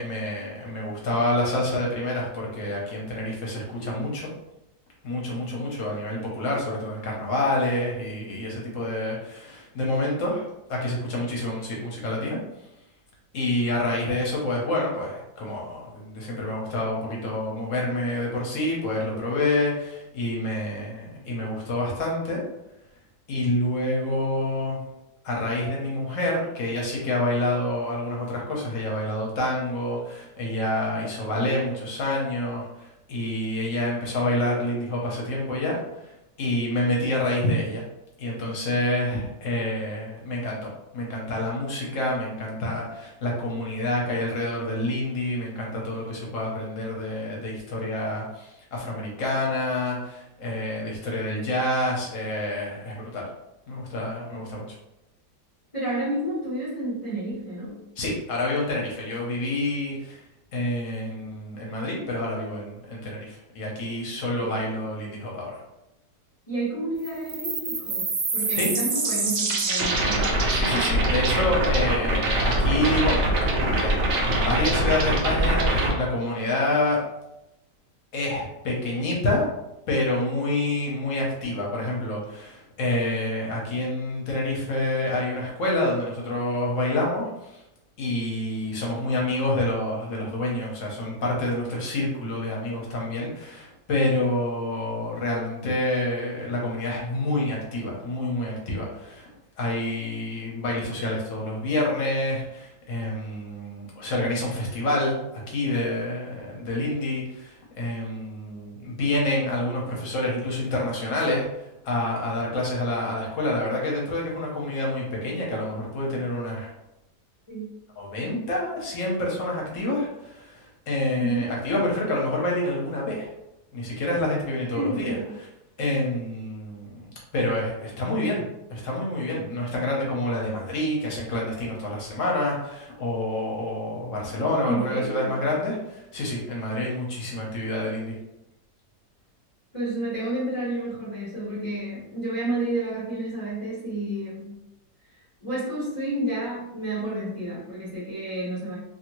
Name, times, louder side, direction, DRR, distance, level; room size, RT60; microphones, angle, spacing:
voice 1, 0.0-4.3 5.0-10.4 10.7-12.4 13.3-22.4 23.3-24.8 25.2-36.1 36.4-37.8 38.2-53.3 53.7-54.8 58.0-60.2 60.5-65.6 68.5-68.7 70.5-73.3 73.8-77.0 78.1-79.5 79.9-87.6 88.0-99.3 99.6-116.7 118.0-123.3 123.7-125.2 125.8-127.1 127.3-128.4 128.7-138.1, left 1 dB, 55° left, -3 dB, 1.0 m, -28 dB
voice 2, 55.7-57.8 64.3-64.5 66.5-70.3 117.5-117.7 121.2-121.5 124.7-125.3 134.6-135.3 139.7-144.5 145.4-148.8, right 1 dB, 25° left, -9 dB, 0.7 m, -30 dB
sound 1, 67.0-75.9, right 1 dB, 60° right, 0.7 m, -23 dB
2.7 x 2.7 x 3.0 m, 0.89 s
omnidirectional pair, 1.9 m